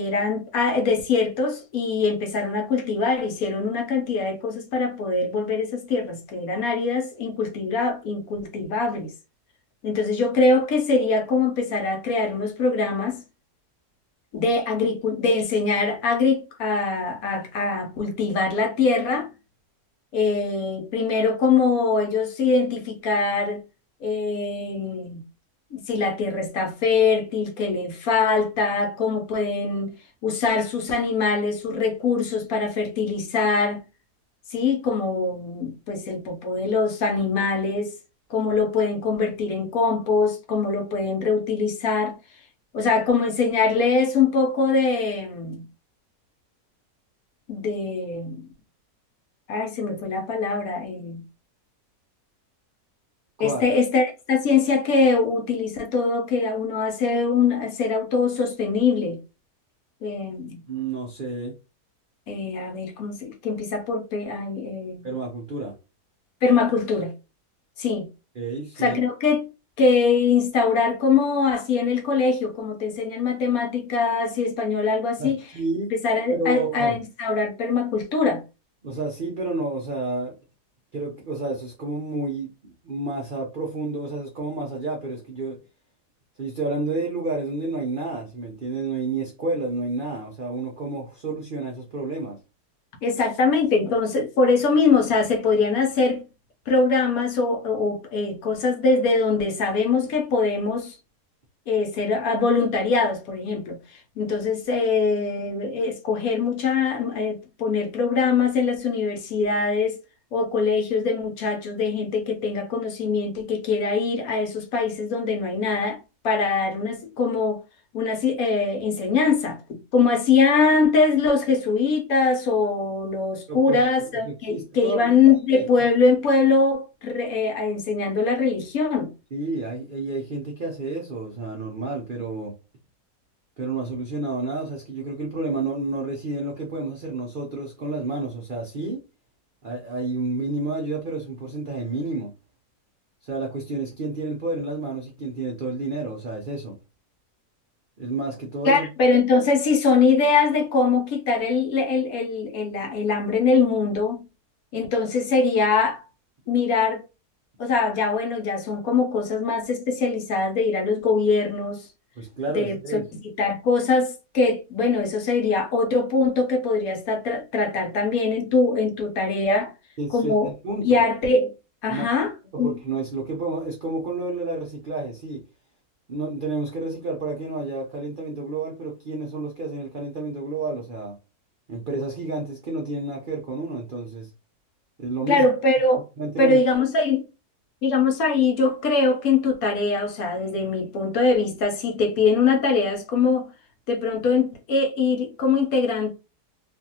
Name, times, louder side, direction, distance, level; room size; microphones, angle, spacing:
voice 1, 0.0-9.1 9.8-13.2 14.3-19.3 20.1-23.6 24.0-25.2 25.7-29.9 30.2-33.8 34.5-38.0 38.3-42.2 42.7-45.6 47.5-48.5 49.5-51.2 53.4-59.2 60.0-60.6 62.3-65.1 66.4-67.1 67.8-68.1 68.8-69.5 69.8-75.4 75.9-78.4 93.0-96.2 96.7-100.9 101.7-103.8 104.2-110.0 110.3-116.0 116.2-117.6 117.9-129.1 148.6-154.3 154.7-156.0 156.5-157.0 157.6-161.9 162.5-163.0 163.4-169.7 170.1-171.5 171.8-172.3 172.6-172.7 185.3-186.1 186.4-187.3 187.8-193.5 193.9-196.1, left 4 dB, 65° left, 1.1 m, -22 dB
voice 2, 60.7-61.6 65.0-65.8 68.4-69.0 75.2-75.9 76.3-77.0 78.8-80.4 80.9-85.6 86.4-92.4 123.5-125.7 129.3-132.6 133.6-139.0 139.6-142.3 143.2-146.8 148.0-148.9 162.2-163.1 169.6-169.7 170.0-171.0 171.9-172.1 172.5-175.4 176.1-181.2 181.7-184.3 185.0-185.5 186.2-186.6, right 3 dB, 70° right, 0.4 m, -30 dB
2.6 x 2.4 x 2.7 m
omnidirectional pair, 1.7 m